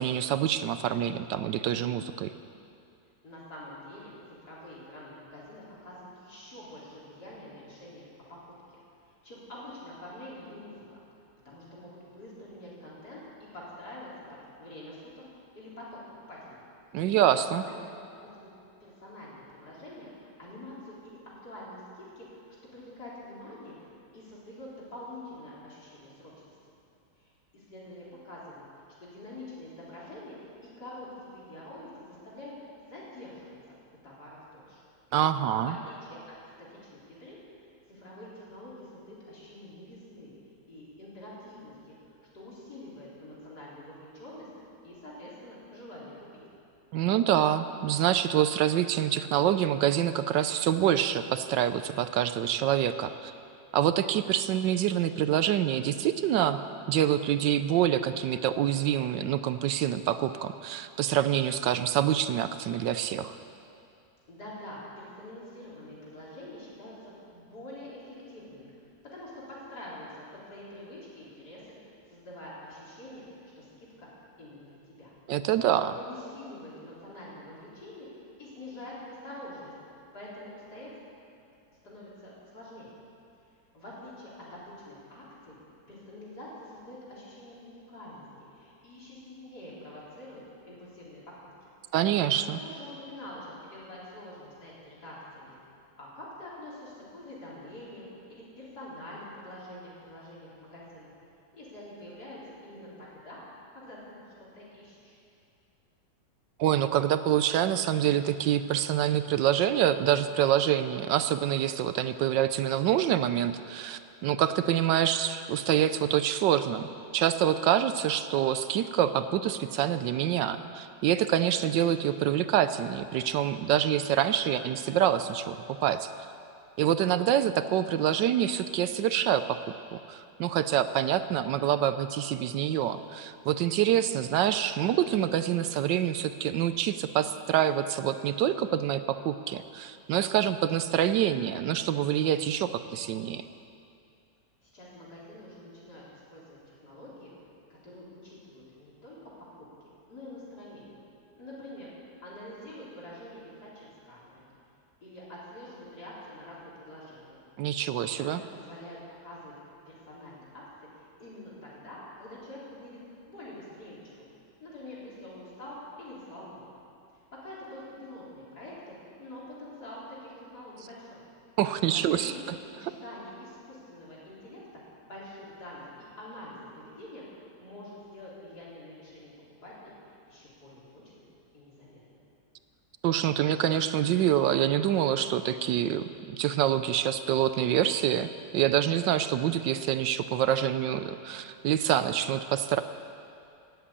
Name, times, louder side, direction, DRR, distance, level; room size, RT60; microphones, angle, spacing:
voice 1, 0.0-2.3 16.9-17.6 35.1-35.8 46.9-53.3 53.7-56.6 56.9-63.4 75.3-75.9 91.9-92.6 106.6-126.1 126.8-129.6 129.9-143.4 157.6-158.4 171.6-172.3 183.0-192.8, right 11 dB, 80° right, 12 dB, 1.3 m, -26 dB
voice 2, 3.2-8.4 8.7-8.8 9.2-11.0 11.4-13.2 13.5-15.2 15.5-16.0 16.3-16.6 17.3-17.8 18.2-18.5 18.8-22.4 22.7-23.7 24.1-26.3 27.2-28.6 29.0-30.5 30.8-32.5 32.8-33.5 34.0-34.8 35.6-40.3 40.7-44.5 44.8-46.3 64.3-68.7 69.1-73.2 73.6-74.1 74.4-75.1 75.9-78.1 78.4-79.7 80.1-80.9 81.8-83.0 83.7-85.6 85.9-88.2 88.5-91.3 92.5-93.5 93.7-101.1 101.5-103.4 103.7-104.2 104.5-105.2 144.6-147.3 147.7-151.0 151.4-151.9 152.2-154.4 155.0-157.4 157.9-159.5 159.9-160.6 160.9-164.2 164.6-166.6 167.4-171.2 171.9-174.6 175.0-179.3 179.6-179.9 180.3-181.2 181.5-182.2, left 1 dB, 60° left, -7 dB, 4.5 m, -46 dB
17.0 x 8.0 x 8.5 m, 2.6 s
omnidirectional pair, 2.0 m